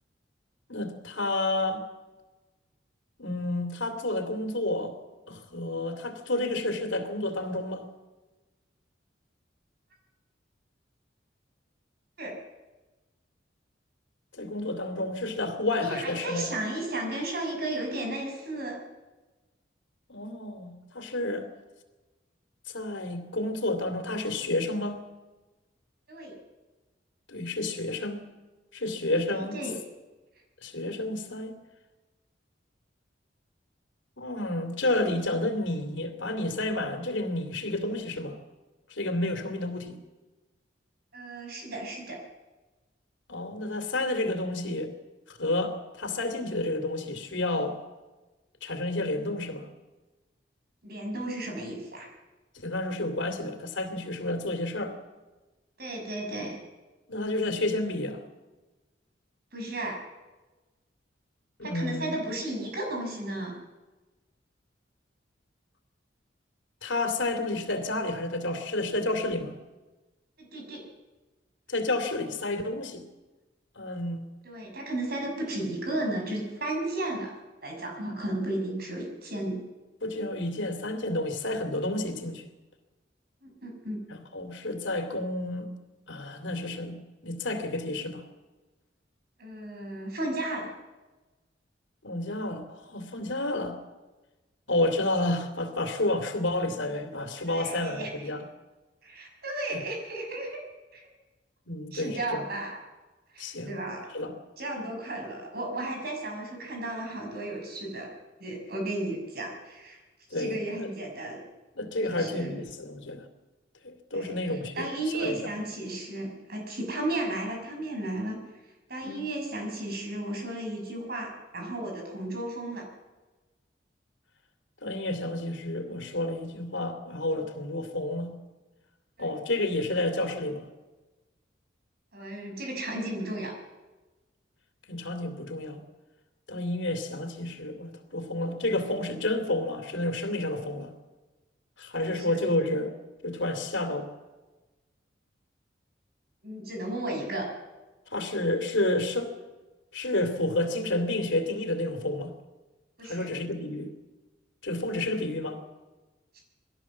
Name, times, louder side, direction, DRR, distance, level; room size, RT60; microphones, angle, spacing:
voice 1, 0.7-1.8 3.2-5.0 5.3-7.9 14.4-16.5 20.1-21.5 22.7-25.0 27.3-28.3 28.7-29.6 30.6-31.5 34.2-38.4 38.9-40.0 43.3-44.9 45.3-47.8 48.6-49.7 52.5-55.0 57.1-58.2 61.6-62.1 66.8-69.6 71.7-73.0 73.8-74.3 80.0-82.5 84.1-85.7 86.1-88.2 92.0-93.8 94.7-98.5 101.7-102.4 103.4-103.8 104.1-104.3 110.3-110.9 111.8-113.2 113.8-114.9 115.2-115.4 119.0-119.2 124.8-128.4 129.2-130.7 134.9-135.8 136.5-140.9 141.8-142.9 143.2-144.1 148.1-149.3 149.9-152.3 153.0-153.9 154.6-155.6, left 2 dB, 90° left, 6 dB, 2.8 m, -30 dB
voice 2, 15.8-18.8 26.1-26.3 29.5-29.7 41.1-42.2 50.8-52.1 55.8-56.6 59.5-59.9 61.6-63.5 70.4-70.8 74.4-77.3 77.6-79.6 83.4-84.0 89.4-90.7 97.5-98.1 99.0-100.6 100.9-101.0 101.9-102.8 103.3-104.1 104.6-108.1 108.4-110.0 110.3-111.4 112.1-112.6 114.1-118.4 118.9-122.8 129.2-129.3 132.1-133.5 142.1-142.4 146.4-147.5 153.0-153.3 156.3-156.4, right 1 dB, 55° right, 2 dB, 6.1 m, -34 dB
21.0 x 16.5 x 7.4 m, 1.2 s
head